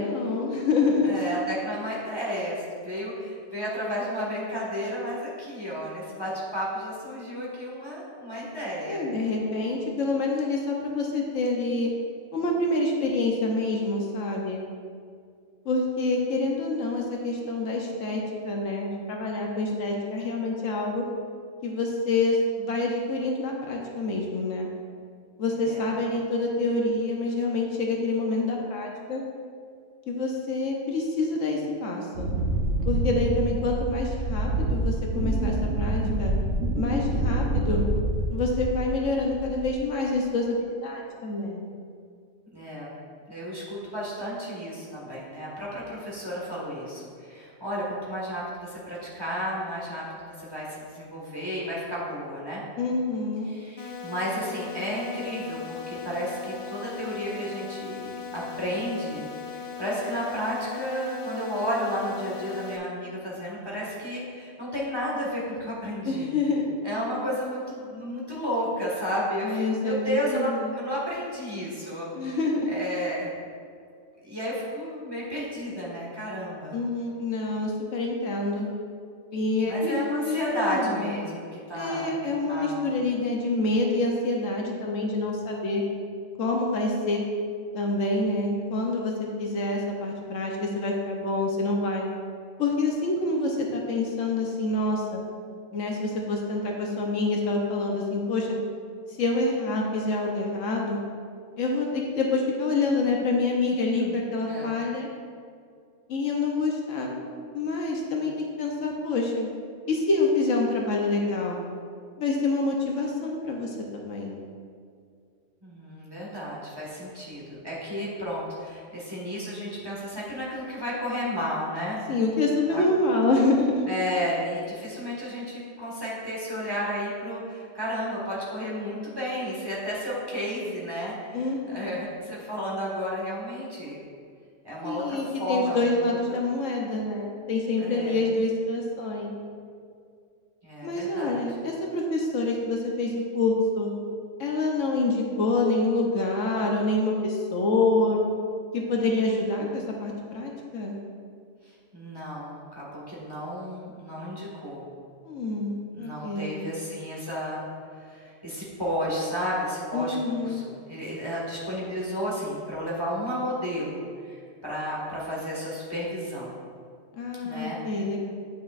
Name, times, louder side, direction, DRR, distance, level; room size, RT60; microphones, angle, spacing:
voice 1, 0.0-1.1 8.9-11.9 12.3-14.6 15.6-21.0 21.6-24.7 25.4-29.2 30.1-32.3 32.8-36.3 36.8-37.8 38.3-41.7 52.8-53.5 66.0-66.7 69.4-70.8 72.1-72.7 76.7-78.7 79.3-81.1 81.7-85.8 86.4-87.2 87.7-92.0 92.6-95.2 95.7-98.6 99.1-101.0 101.6-105.1 106.1-107.1 107.5-109.5 109.9-111.6 112.2-114.4 122.1-123.9 131.3-132.0 134.8-139.3 140.8-143.9 144.4-148.2 148.7-151.0 155.2-156.6 159.9-160.7 167.2-168.2, left 2 dB, 70° left, 0 dB, 1.1 m, -27 dB
voice 2, 1.0-9.0 25.6-25.9 42.4-42.9 43.3-50.0 50.4-52.6 53.5-66.3 66.8-72.4 72.7-73.3 74.2-76.8 79.6-82.1 82.5-82.8 103.9-104.2 104.5-104.7 115.6-122.0 122.7-122.8 123.9-134.0 134.6-136.2 137.8-138.2 140.6-141.4 151.9-154.8 155.9-157.6 157.9-166.5 167.4-167.8, equal, 20° right, -6 dB, 1.5 m, -32 dB
Wind, 32.1-39.0 39.3-39.8, right 1 dB, 80° right, 1.2 m, -26 dB
sound 1, 53.8-62.8, left 6 dB, 55° left, 0.8 m, -38 dB
9.4 x 6.0 x 2.5 m, 2.2 s
omnidirectional pair, 1.4 m